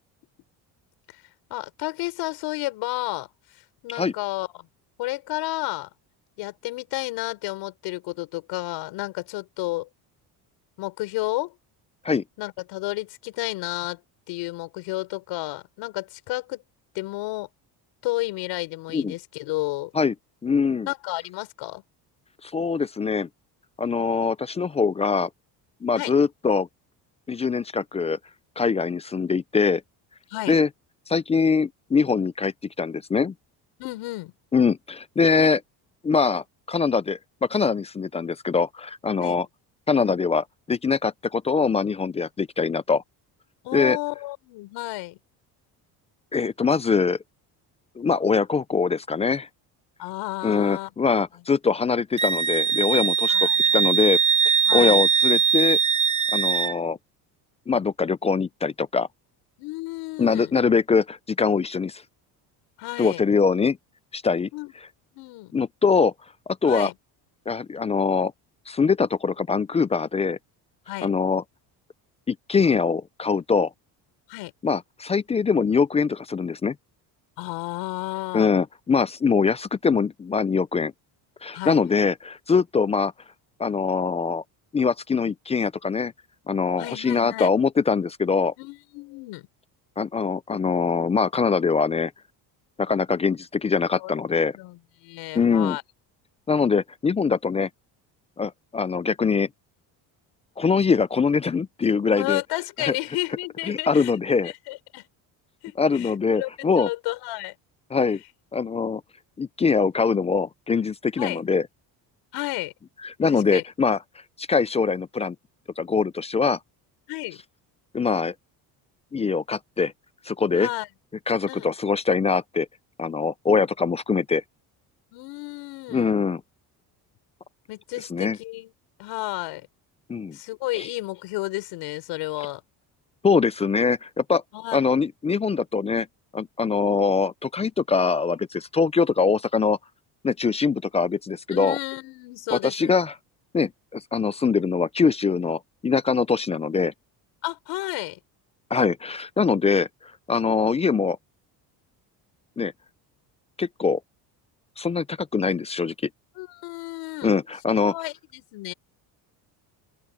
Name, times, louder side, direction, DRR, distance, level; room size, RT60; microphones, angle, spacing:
voice 1, 1.5-3.3 3.8-4.7 5.0-5.9 6.4-9.9 10.8-11.5 12.4-14.0 14.3-16.6 16.9-17.5 18.0-19.9 20.9-21.8 26.0-26.1 30.3-30.6 33.8-34.3 39.2-39.4 43.6-45.2 50.0-50.9 53.3-53.6 54.7-55.1 59.6-60.5 62.8-63.2 64.5-64.7 65.1-65.5 66.6-66.9 70.9-71.1 74.3-74.5 77.4-78.5 81.5-81.8 86.8-87.5 88.6-89.5 93.9-94.1 94.5-95.8 102.2-104.1 104.4-105.1 105.6-106.1 106.4-107.5 111.2-111.4 112.3-112.7 113.3-113.6 117.1-117.4 120.5-120.9 121.5-121.7 125.1-126.1 127.7-128.7 129.0-129.7 130.3-132.6 134.5-134.9 141.5-142.9 147.4-148.2 156.3-157.4 157.9-158.7, left 20 dB, 85° left, 4.9 m, -32 dB
voice 2, 20.4-20.9 22.4-23.3 23.8-25.3 25.8-26.7 27.3-28.2 28.6-29.8 30.5-30.7 31.1-32.5 32.8-33.3 34.5-35.6 36.0-37.2 37.5-39.5 39.9-43.0 43.7-44.0 46.3-47.2 48.0-49.5 50.4-54.2 54.5-55.8 56.3-57.0 57.7-59.1 60.2-62.0 63.0-63.8 64.1-64.5 65.5-66.1 66.5-66.9 67.5-68.3 68.7-70.4 71.0-71.4 72.3-73.7 74.6-76.8 78.3-80.9 81.4-83.1 83.6-84.4 84.7-86.1 86.5-88.5 90.0-92.1 92.8-94.6 95.4-95.8 96.5-97.7 98.4-99.5 100.6-102.4 102.8-102.9 103.7-104.5 105.8-106.9 107.9-108.2 108.5-109.0 109.4-111.7 113.0-114.0 114.4-115.4 115.8-116.6 117.9-118.3 119.1-119.9 120.3-120.7 121.3-122.7 123.0-124.4 125.9-126.4 128.0-128.4 130.1-130.4 130.7-130.9 133.2-134.4 134.7-136.1 136.3-139.8 140.2-141.8 142.5-143.1 143.5-146.9 148.7-151.2 152.6-152.7 153.6-154.0 154.8-155.9 157.2-157.9, left 5 dB, 15° left, 0.3 m, -23 dB
Wind instrument woodwind instrument, 52.2-56.7, right 7 dB, 15° right, 0.6 m, -21 dB
open air
cardioid pair, 135°, 41 cm